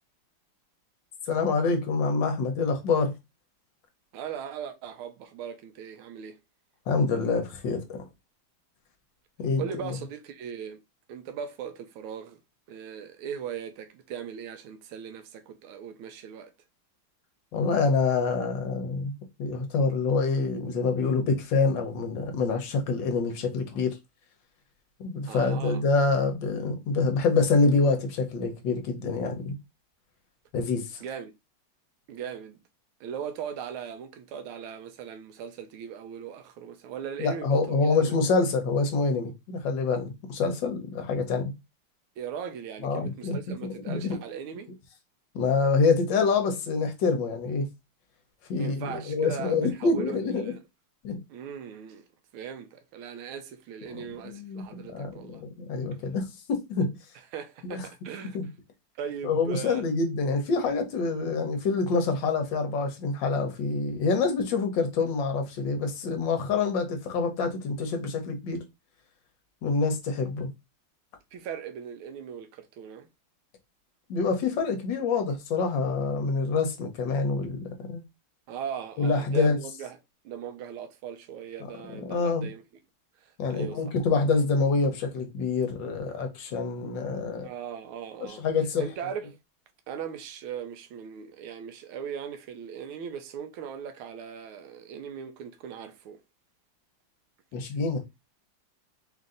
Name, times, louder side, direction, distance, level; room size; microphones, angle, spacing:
voice 1, 1.3-3.1 6.9-8.1 9.4-10.0 17.5-19.1 19.4-24.0 25.0-29.5 30.5-31.0 37.2-41.5 42.8-43.4 43.9-44.2 45.3-47.7 48.5-50.5 51.0-51.2 53.9-56.9 57.6-57.8 58.3-58.5 59.2-68.6 69.6-70.5 74.1-78.0 79.0-79.6 82.0-82.5 83.4-87.5 88.2-88.8 97.5-98.0, left 4 dB, 65° left, 1.4 m, -26 dB
voice 2, 4.1-6.4 9.6-10.8 11.1-12.4 12.7-16.5 25.3-25.8 31.0-31.3 32.1-32.6 33.0-38.2 42.2-44.7 48.6-50.6 51.3-52.0 52.3-55.4 57.3-58.4 58.9-59.8 71.3-73.1 78.5-80.0 80.2-82.6 83.2-83.8 87.4-88.4 88.8-89.3 89.9-96.2, right 8 dB, 85° right, 1.5 m, -39 dB
4.0 x 2.6 x 3.7 m
omnidirectional pair, 2.3 m